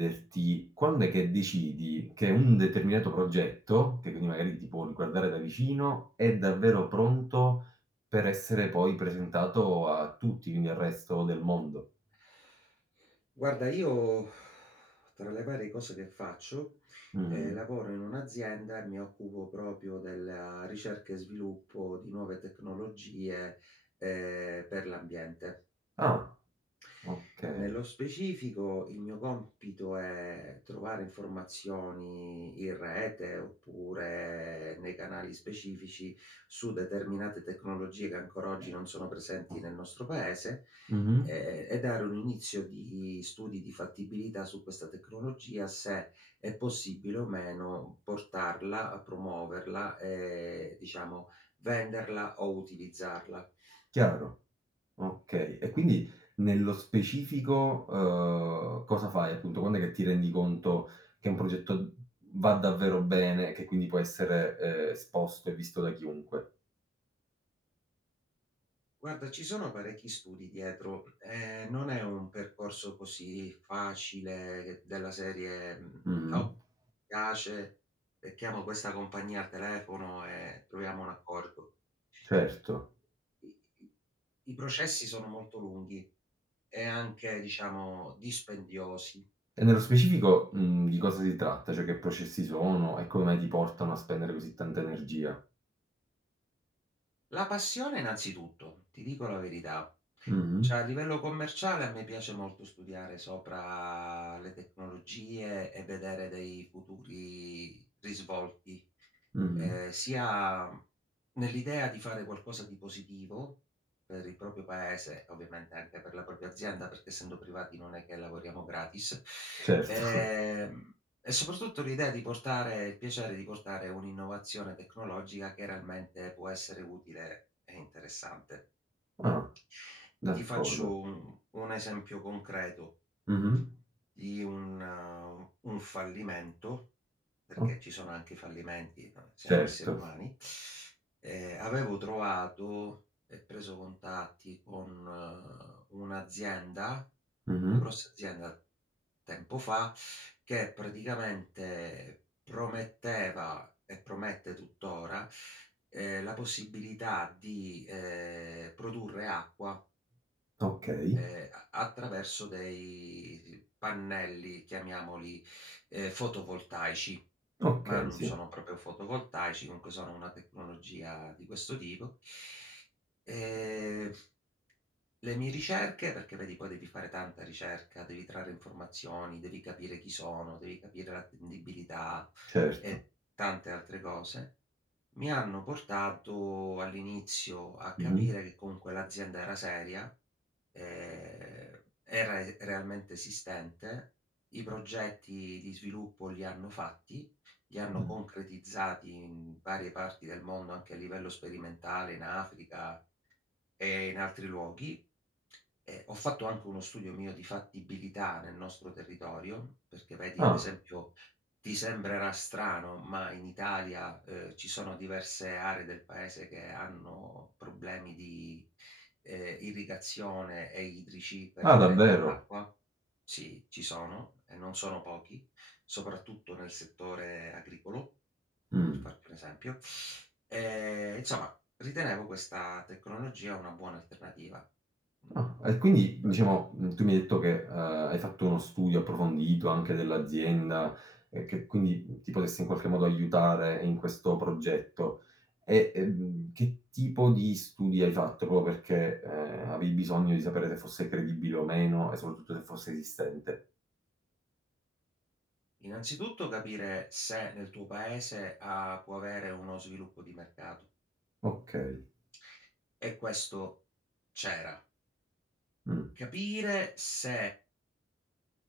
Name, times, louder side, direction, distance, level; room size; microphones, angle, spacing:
voice 1, 0.0-7.7 8.1-11.8 17.1-17.6 26.0-26.3 27.0-27.7 40.9-41.3 53.9-54.3 55.0-61.9 62.3-66.4 76.1-76.5 82.3-82.8 89.6-95.4 100.3-100.7 109.3-109.7 119.6-120.2 129.2-129.5 130.2-130.9 133.3-133.7 137.6-137.8 139.5-140.0 147.5-147.9 160.6-161.2 167.6-168.3 182.5-183.0 188.0-188.3 197.9-198.1 210.4-210.7 221.6-222.4 228.7-229.1 235.3-245.2 245.7-253.6 261.4-262.0 265.9-266.1, right 1 dB, 20° right, 0.4 m, -29 dB
voice 2, 12.2-12.7 13.0-13.1 13.4-25.5 26.8-53.8 69.0-76.0 76.3-76.4 77.1-77.7 78.2-81.5 82.1-82.3 83.4-83.5 84.5-86.0 86.7-89.2 97.3-99.9 100.2-100.3 100.6-104.5 104.8-108.8 109.6-110.8 111.4-113.5 114.1-120.9 121.2-127.4 127.7-128.6 129.7-130.1 130.3-132.9 134.2-136.8 137.5-139.1 139.4-140.9 141.2-143.0 143.3-147.0 147.6-148.5 149.3-152.1 152.5-155.7 155.9-159.8 161.2-167.2 167.8-172.8 173.3-174.2 175.2-183.0 183.4-184.4 185.2-190.1 190.7-191.8 192.1-194.0 194.5-197.2 197.7-203.0 203.8-205.0 205.9-211.3 211.6-222.0 222.3-222.6 223.3-228.0 229.3-230.2 230.5-231.5 231.8-234.6 235.2-235.3 240.7-240.8 255.8-260.7 262.4-262.7 263.0-263.7 264.3-264.8 266.2-267.5, equal, 10° left, 0.8 m, -39 dB
3.0 x 2.7 x 2.8 m
head